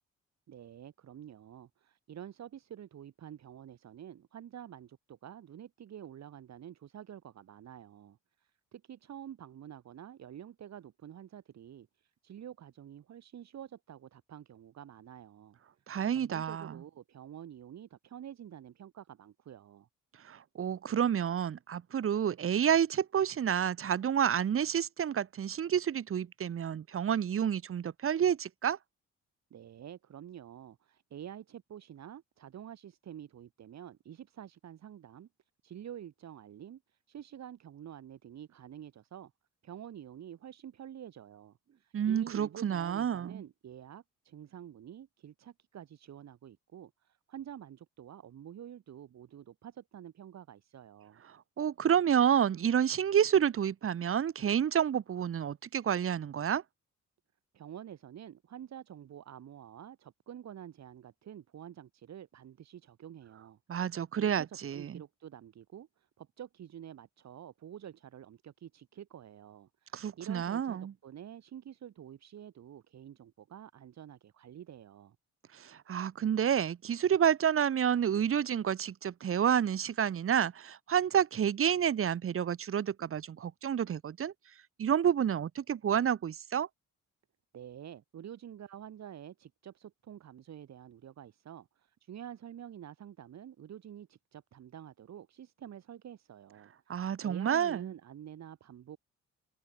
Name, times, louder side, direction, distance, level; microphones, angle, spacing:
voice 1, 0.5-15.6 16.1-19.9 29.5-35.3 35.6-39.3 39.6-51.2 57.5-63.6 64.1-75.2 87.5-99.0, right 10 dB, 60° right, 3.3 m, -48 dB
voice 2, 15.9-16.7 20.2-28.8 41.9-43.4 51.6-56.6 63.7-65.0 69.9-70.9 75.5-84.3 84.8-86.7 96.9-97.9, right 9 dB, 45° right, 1.3 m, -29 dB
cardioid pair, 90°, 30 cm